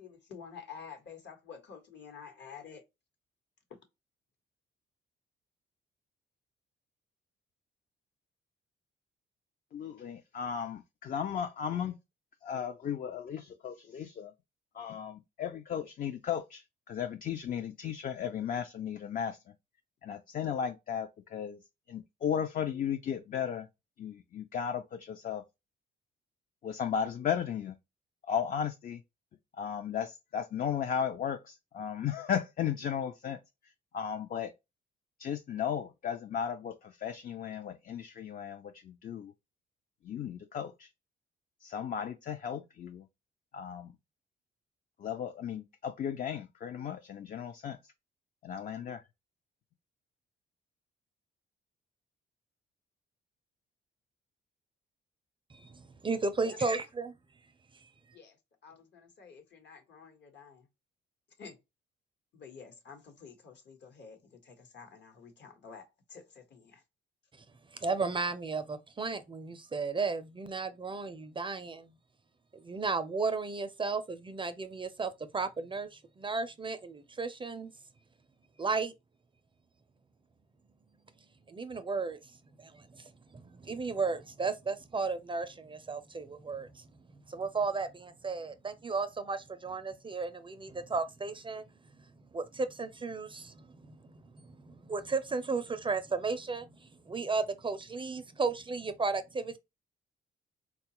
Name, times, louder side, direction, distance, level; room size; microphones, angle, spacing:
voice 1, 0.0-2.8 56.4-56.7 58.1-58.4 58.6-60.7 61.4-61.6 62.3-66.8, left 6 dB, 60° left, 1.1 m, -50 dB
voice 2, 9.7-12.0 12.4-14.3 14.7-19.4 20.0-21.6 21.9-23.7 24.0-25.4 26.6-27.7 28.2-29.0 29.6-34.5 35.2-39.3 40.0-40.9 41.6-43.0 43.5-44.0 45.0-47.9 48.4-49.0, left 8 dB, 45° left, 0.4 m, -35 dB
voice 3, 55.5-57.1 57.8-57.9 67.7-71.9 72.5-77.7 78.6-78.9 81.5-82.2 82.6-86.8 87.3-91.6 92.3-99.6, right 4 dB, 25° right, 0.4 m, -34 dB
3.8 x 2.3 x 2.9 m
cardioid pair, 90°, 20 cm